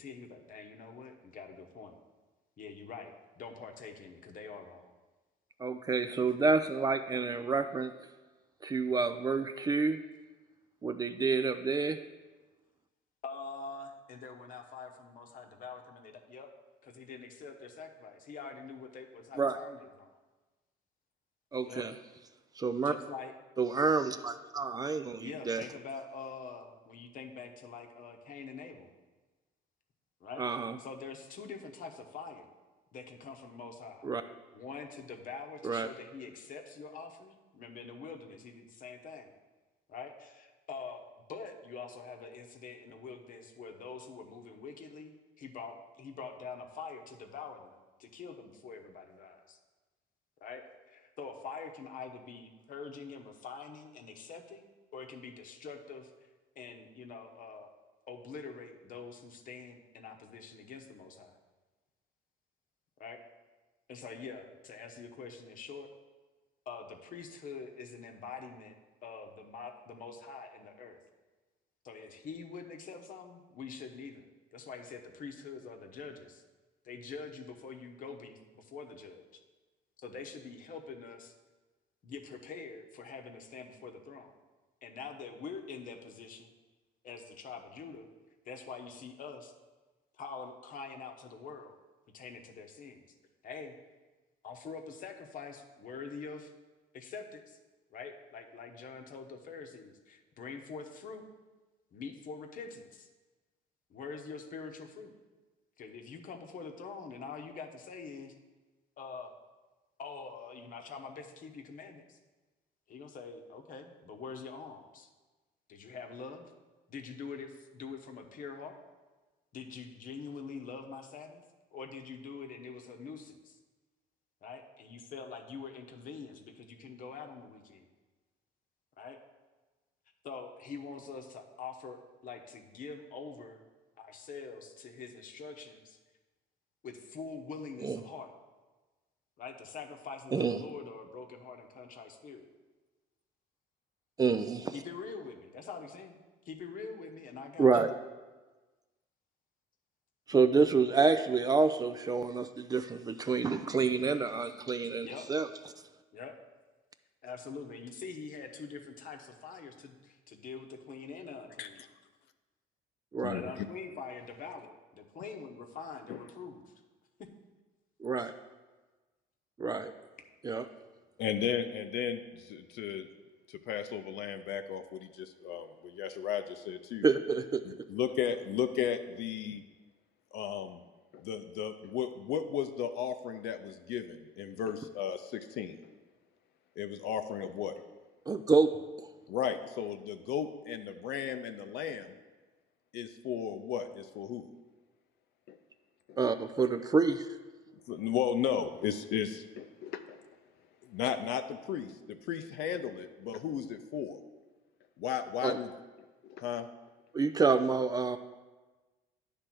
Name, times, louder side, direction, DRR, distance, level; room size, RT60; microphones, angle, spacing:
voice 1, 0.0-2.0 2.6-4.9 13.2-16.5 16.8-20.2 21.6-21.9 22.8-23.3 25.2-28.9 30.2-32.5 32.9-34.1 34.5-39.3 39.9-49.6 50.4-56.3 56.6-57.7 58.1-61.4 63.0-63.2 63.9-65.9 66.7-68.7 69.0-71.0 71.8-74.2 74.5-76.4 76.8-79.4 80.0-81.3 82.0-84.4 84.8-86.5 87.0-88.1 88.4-89.5 90.2-91.7 92.1-93.0 93.4-93.8 94.4-96.5 96.9-97.6 97.9-101.3 101.9-103.1 103.9-105.1 105.8-108.3 109.0-109.3 110.0-112.2 112.9-115.1 115.7-116.5 116.9-118.8 119.5-121.4 121.7-123.6 124.4-127.9 129.0-129.2 130.2-133.6 134.0-136.0 136.8-138.3 139.4-142.5 144.7-146.2 146.4-147.7 155.0-155.3 156.1-156.3 157.2-161.8 163.3-166.7 167.2-167.3 168.2-168.3, left 5 dB, 55° left, 4 dB, 0.9 m, -45 dB
voice 2, 5.6-7.9 8.6-10.0 10.8-12.0 19.4-19.6 21.5-21.9 22.6-22.9 23.6-25.6 30.4-30.8 34.0-34.2 35.6-35.9 137.8-138.0 140.3-140.6 144.2-144.7 147.6-147.9 150.3-155.5 163.1-163.4 168.0-168.3 169.6-169.9 170.4-170.6 177.0-177.6 188.3-188.7 189.0-189.1 196.2-197.3 205.4-205.6 207.1-208.2, right 4 dB, 20° right, 10 dB, 0.3 m, -28 dB
voice 3, 163.2-163.5 166.1-166.2 171.2-173.1 173.5-177.1 177.7-179.6 180.3-180.8 181.1-185.8 186.8-187.8 189.3-192.1 192.9-194.5 195.5-195.6 196.1-196.2 197.9-200.2 200.8-204.2 205.0-205.7 206.2-206.7, left 9 dB, 75° left, 9 dB, 0.5 m, -35 dB
9.9 x 3.3 x 6.0 m, 1.2 s
cardioid pair, 110°, 17 cm